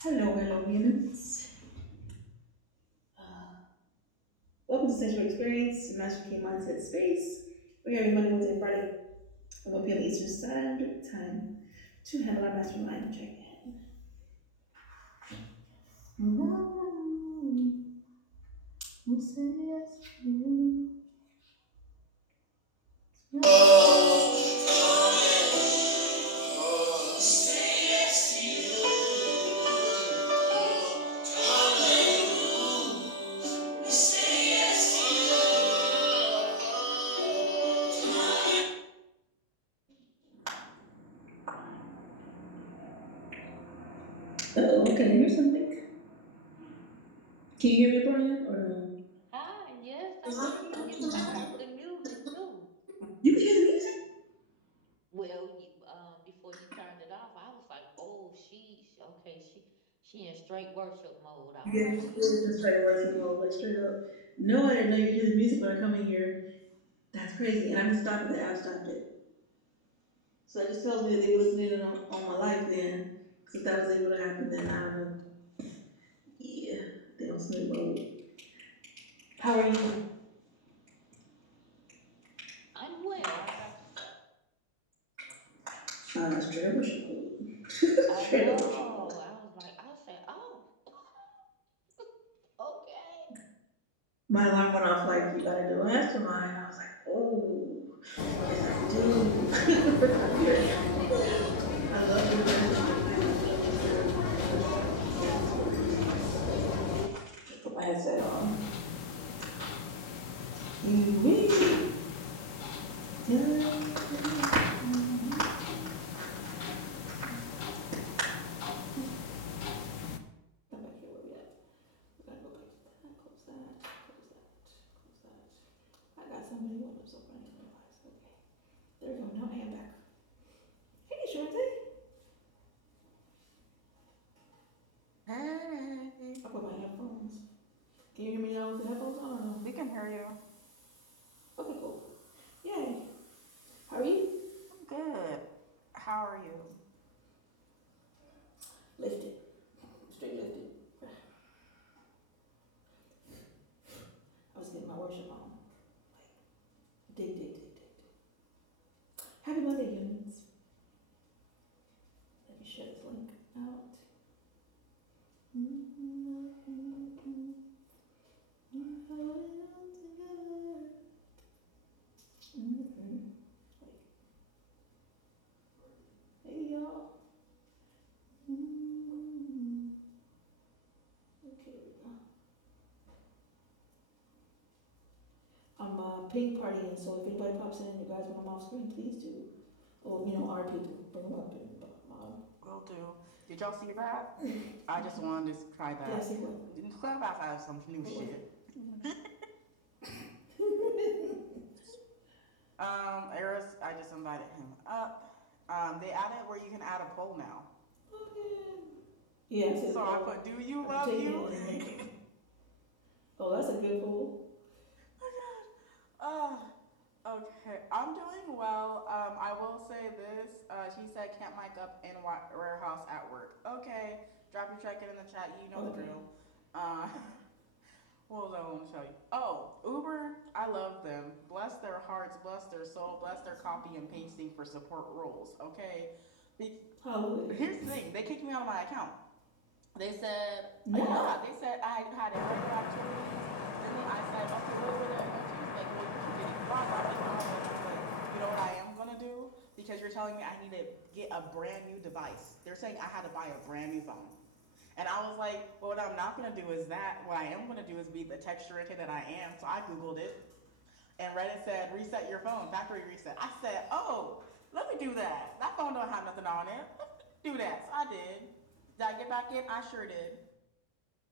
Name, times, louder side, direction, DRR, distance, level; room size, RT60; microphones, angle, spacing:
voice 1, 0.0-2.2 3.2-3.5 4.7-7.4 7.8-8.9 9.6-11.4 11.7-13.8 14.7-15.4 16.2-17.8 19.1-19.9 20.2-20.9 23.3-38.7 40.3-48.9 50.2-51.5 53.2-53.9 61.6-66.3 67.1-69.0 70.5-73.1 73.5-75.1 75.6-75.8 76.4-78.0 78.5-78.7 79.4-80.0 85.2-85.3 85.6-89.1 94.3-101.5 101.9-106.4 106.8-108.5 109.6-109.7 110.3-110.5 110.8-112.0 113.2-117.5 119.0-119.1 120.7-121.4 122.3-122.6 123.5-124.0 124.7-124.8 125.3-125.4 126.2-127.8 129.0-129.8 131.1-131.7 136.5-137.3 138.1-139.6 141.6-142.0 142.3-143.0 143.7-144.3 148.2-148.3 149.0-149.3 149.8-150.7 151.0-151.2 153.2-153.4 153.8-154.0 154.5-155.5 157.2-157.5 159.2-160.2 162.5-163.2 163.5-163.8 165.5-167.6 168.7-170.9 172.5-173.2 175.8-175.9 176.4-177.0 178.5-179.9 181.4-182.1 185.8-189.4 190.0-191.8 192.0-192.4 194.4-194.7 196.0-196.5 198.0-198.3 200.0-200.3 200.6-201.6 201.9-202.0 208.1-209.0 209.5-210.3 210.8-212.1 213.4-214.3 225.7-226.1 237.0-237.6 240.9-241.3 247.4-247.5, right 1 dB, 35° right, -7 dB, 2.6 m, -30 dB
voice 2, 49.3-52.7 55.1-59.6 60.0-62.1 82.7-83.7 84.0-84.2 88.1-91.5 92.0-92.1 92.6-93.4 100.1-101.6, right 5 dB, 60° right, 3 dB, 1.9 m, -44 dB
sound 1, 98.2-107.1, left 5 dB, 50° left, 1.0 m, -31 dB
sound 2, 108.2-120.2, left 7 dB, 65° left, 0.8 m, -40 dB
voice 3, 135.3-136.4 139.6-140.4 144.7-145.4 145.9-146.8 192.6-194.3 194.9-196.3 196.7-198.4 198.7-199.2 201.8-202.0 202.8-207.6 209.9-212.1 215.2-216.7 217.2-224.2 224.5-226.2 226.7-227.4 227.8-228.0 228.3-236.1 236.6-236.7 237.5-239.1 239.9-248.0 248.3-249.5 249.8-254.3 254.8-260.3 260.9-267.1 267.4-268.5 269.0-270.4, right 4 dB, 80° right, 5 dB, 0.6 m, -39 dB
sound 3, 242.3-248.7, left 5 dB, 90° left, 2.2 m, -37 dB
9.6 x 4.9 x 7.9 m, 0.85 s
omnidirectional pair, 2.3 m